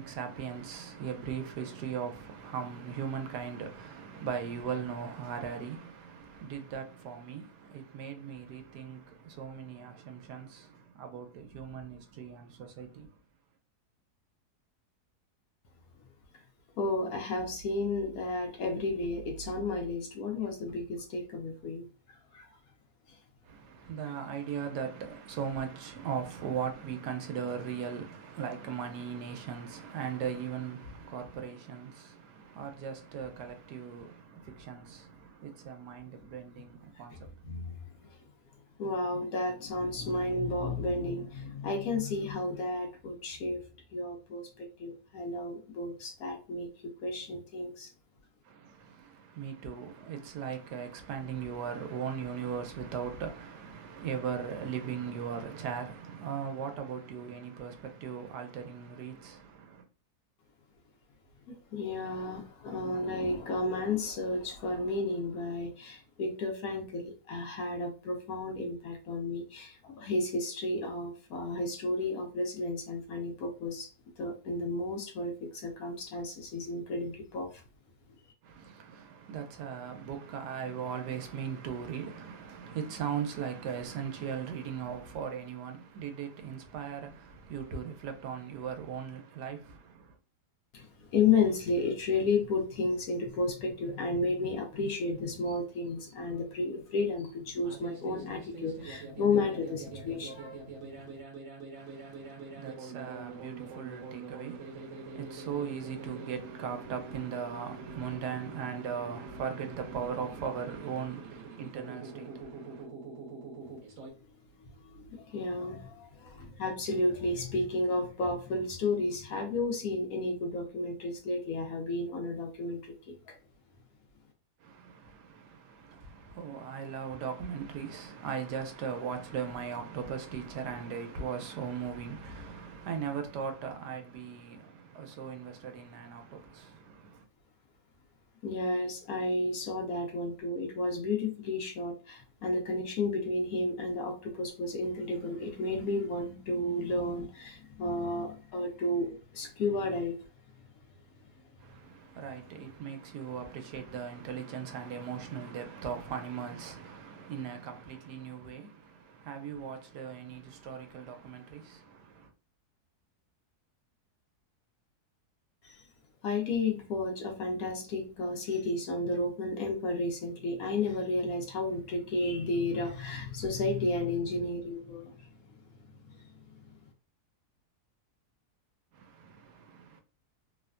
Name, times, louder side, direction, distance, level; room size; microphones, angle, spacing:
voice 1, 0.0-13.1 23.4-37.4 48.4-59.9 78.4-90.2 101.7-112.9 124.6-137.3 151.6-162.3 178.9-180.0, right 7 dB, 85° right, 1.2 m, -39 dB
voice 2, 16.8-21.9 22.3-22.5 37.4-38.2 38.8-43.6 43.9-46.7 47.0-47.9 61.7-73.9 74.2-77.6 90.7-101.0 114.0-114.1 114.8-123.4 138.4-150.2 165.6-165.8 166.2-175.3 176.1-176.6, left 2 dB, 65° left, 1.0 m, -32 dB
sound 1, 97.5-114.1, right 4 dB, 60° right, 1.1 m, -45 dB
3.1 x 2.1 x 2.4 m
omnidirectional pair, 1.7 m